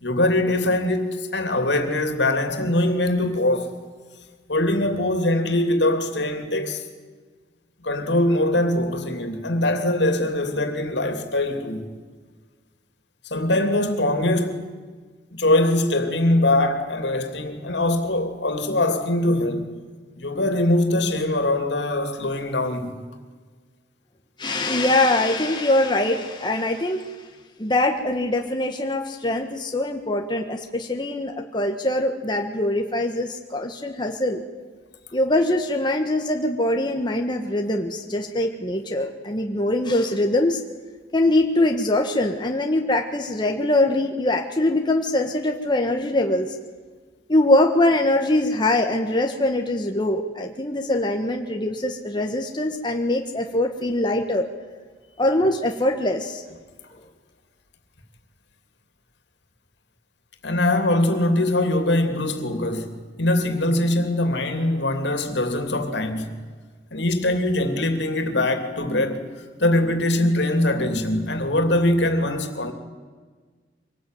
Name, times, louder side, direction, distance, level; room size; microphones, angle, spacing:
voice 1, 0.0-3.7 4.5-6.8 7.8-11.8 13.2-14.7 15.3-19.7 20.2-23.0 60.4-66.3 66.9-69.3 69.6-72.7, left 1 dB, 65° left, 3.0 m, -22 dB
voice 2, 24.4-27.2 27.6-34.4 35.1-40.6 41.1-46.6 47.3-54.5 55.2-56.4, left 1 dB, 25° left, 1.4 m, -23 dB
25.0 x 19.0 x 9.3 m
head